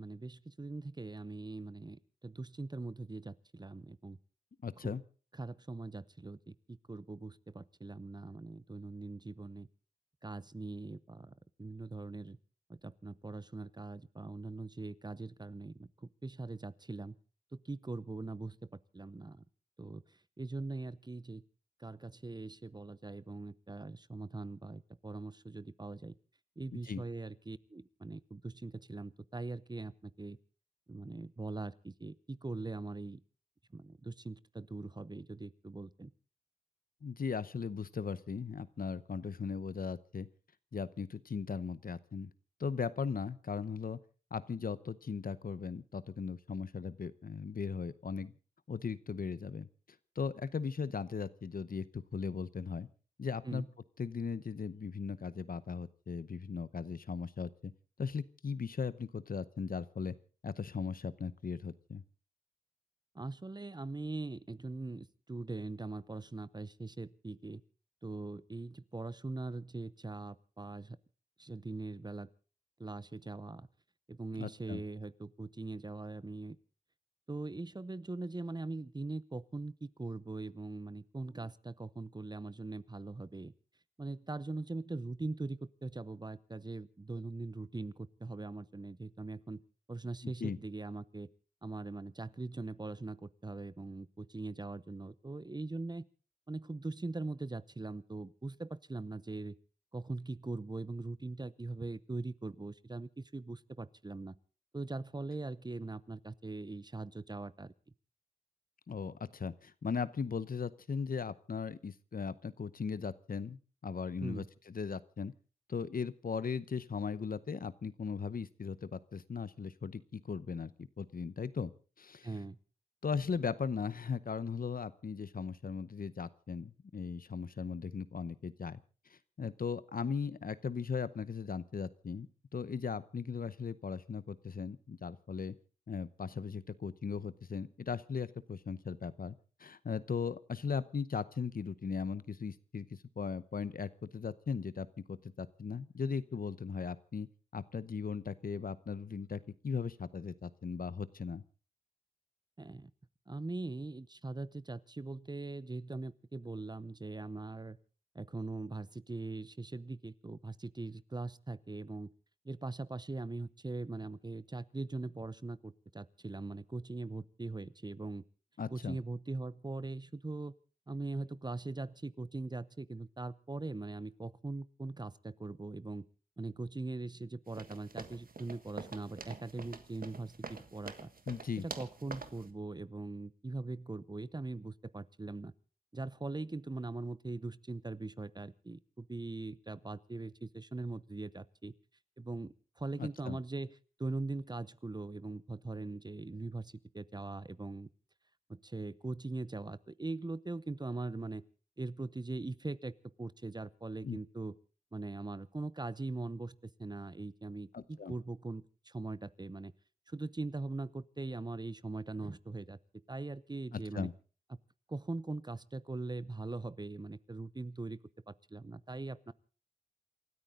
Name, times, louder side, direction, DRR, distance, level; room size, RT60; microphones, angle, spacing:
voice 1, 0.0-4.2 4.8-4.9 5.4-9.7 10.2-12.4 12.7-17.2 17.5-19.4 19.8-21.4 21.8-26.1 26.6-30.4 30.9-33.2 33.7-36.1 53.4-53.7 63.1-67.6 68.0-71.0 71.4-72.3 72.8-73.7 74.1-76.6 77.3-83.5 84.0-89.6 89.9-91.3 91.6-96.0 96.5-99.5 99.9-104.4 104.7-107.7 114.2-114.5 122.2-122.6 152.6-152.9 153.3-157.8 158.1-162.1 162.4-168.2 168.7-170.5 170.9-176.0 176.4-181.1 181.6-185.5 185.9-191.7 192.2-193.7 194.0-197.9 198.5-201.4 201.8-202.9 203.2-204.5 204.9-209.7 210.1-212.8 213.1-214.1 214.9-218.0 218.3-219.3, right 3 dB, 30° right, 17 dB, 0.8 m, -41 dB
voice 2, 4.6-5.0 26.8-27.0 37.0-40.3 40.7-42.3 42.6-44.0 44.3-48.3 48.7-49.7 50.2-52.9 53.2-53.6 54.0-57.7 58.0-60.1 60.4-62.0 74.4-74.8 90.4-90.6 108.9-115.3 115.7-121.7 122.0-122.3 123.0-128.8 129.1-135.6 135.9-147.3 147.5-151.4 168.6-169.0 181.3-181.6 193.0-193.4 204.0-204.2 207.7-208.1 213.7-214.1, left 5 dB, 75° left, 16 dB, 0.9 m, -38 dB
sound 1, 177.5-182.5, right 4 dB, 75° right, 1.5 m, -46 dB
28.5 x 13.5 x 3.8 m, 0.36 s
wide cardioid pair, 65°, 15 cm